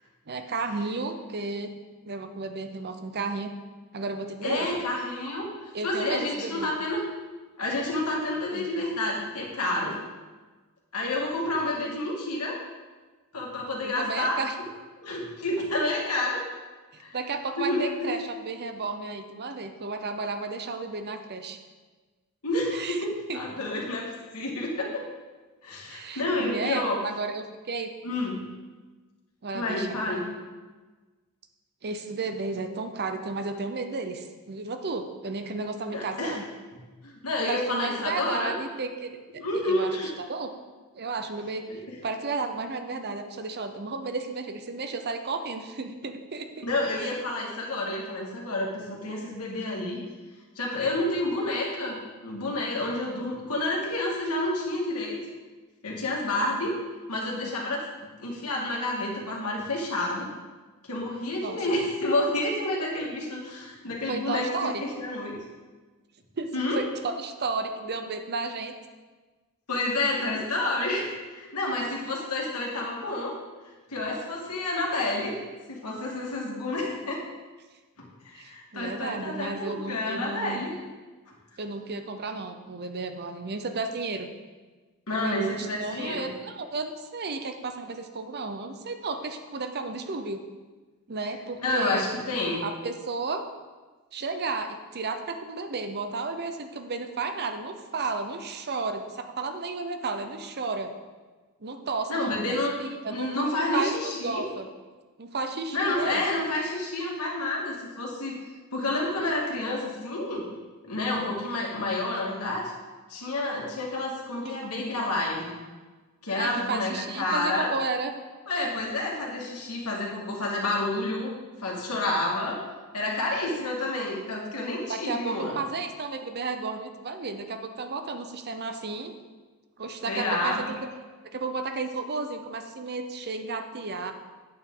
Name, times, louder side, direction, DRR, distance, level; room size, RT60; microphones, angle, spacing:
voice 1, 0.3-1.7 2.0-3.5 3.9-4.7 5.7-6.7 8.5-8.7 13.8-14.5 16.9-21.6 22.7-23.4 25.9-27.9 29.4-30.0 31.8-36.4 37.5-40.0 40.3-40.5 40.9-46.7 47.0-47.2 61.4-61.6 64.1-64.8 66.4-68.7 78.3-80.6 81.6-84.3 85.2-90.4 91.1-92.0 92.6-93.4 94.1-100.9 101.6-104.7 105.2-106.2 114.4-114.6 116.3-118.1 124.9-129.1 129.8-130.9 131.3-134.1, right 3 dB, 50° right, 7 dB, 0.7 m, -33 dB
voice 2, 4.4-7.0 7.6-9.9 10.9-12.6 13.3-14.4 15.0-16.4 17.0-17.2 17.6-18.2 22.4-24.1 24.3-25.1 25.6-27.0 28.0-28.4 29.5-30.2 35.9-36.4 37.0-38.5 39.4-40.1 41.7-42.0 46.6-50.0 50.6-52.0 52.2-55.2 55.8-56.7 57.1-57.9 58.2-60.3 60.8-65.4 66.5-66.8 69.7-73.3 73.9-75.3 75.7-77.2 78.2-80.7 85.1-86.3 91.6-92.6 102.1-102.8 103.1-104.5 105.7-108.3 108.7-110.5 110.8-112.6 113.1-115.6 116.2-117.7 118.5-121.3 121.6-122.6 122.9-125.6 130.1-130.8, left 2 dB, 90° left, -2 dB, 2.1 m, -29 dB
8.8 x 8.7 x 3.9 m, 1.3 s
head